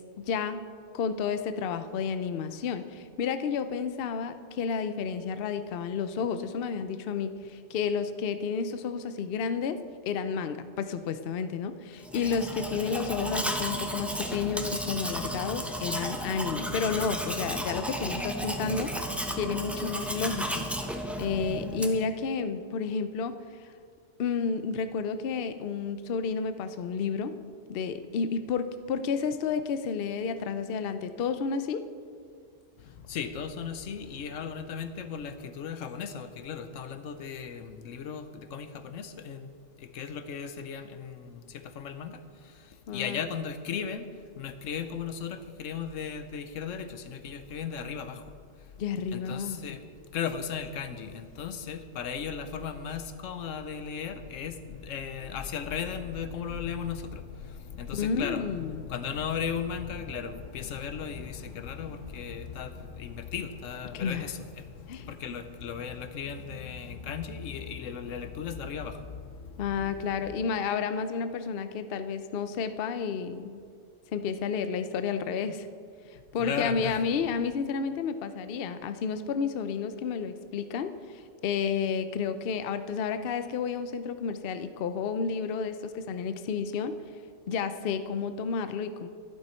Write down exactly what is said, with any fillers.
ya con todo este trabajo de animación. Mira que yo pensaba que la diferencia radicaba en los ojos, eso me habían dicho a mí, que los que tienen estos ojos así grandes eran manga, pues supuestamente, ¿no? Y los que tienen los ojos así un poco más pequeños, como alargados, eran anime, pero no, o sea, ya lo que tú me estás contando tiene mucho más lógica. Eh, y mira que, por ejemplo, mmm, recuerdo que un sobrino me pasó un libro de, ¿y, y por, por qué es esto de que se lee de atrás hacia adelante? ¿Todos son así? Sí, todos son así y es algo netamente por la escritura japonesa, porque claro, estamos hablando de libros de cómic japonés, eh, que es lo que sería en cierta forma el manga. Uh-huh. Y allá cuando escriben, no escriben como nosotros que escribimos de, de izquierda a derecha, sino que ellos escriben de arriba a abajo. De arriba. Entonces, claro, porque usan el kanji. Entonces, para ellos la forma más cómoda de leer es eh, hacia el revés de, de cómo lo leemos nosotros. Entonces, mm. claro, cuando uno abre un manga, claro, empieza a verlo y dice que raro porque está invertido, está, pero es eso, es porque lo, lo, ven, lo escriben de kanji y, y la, la lectura es de arriba abajo. Ah, claro, y ma- habrá más de una persona que tal vez no sepa y se empiece a leer la historia al revés. Porque claro. a mí, a mí, a mí sinceramente me pasaría, si no es por mis sobrinos que me lo explican, eh, creo que, ahora, entonces ahora cada vez que voy a un centro comercial y cojo un libro de estos que están en exhibición, ya sé cómo tomarlo y cómo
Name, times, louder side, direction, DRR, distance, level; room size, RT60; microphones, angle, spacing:
voice 1, 0.2-0.7 0.9-9.8 10.1-20.7 21.2-23.4 24.2-27.4 27.7-31.9 42.9-43.2 48.8-49.8 57.9-58.8 63.9-64.2 64.9-65.0 69.6-73.6 74.1-75.7 76.1-87.0 87.5-89.1, left 6 dB, 60° left, 10 dB, 0.7 m, -31 dB
Domestic sounds home sounds, 12.0-22.1, equal, ahead, 0.6 m, -33 dB
voice 2, 32.8-39.5 39.8-48.8 49.1-70.3 76.4-77.1, left 7 dB, 85° left, 10 dB, 1.1 m, -36 dB
12.0 x 11.0 x 4.4 m, 2.2 s
omnidirectional pair, 1.3 m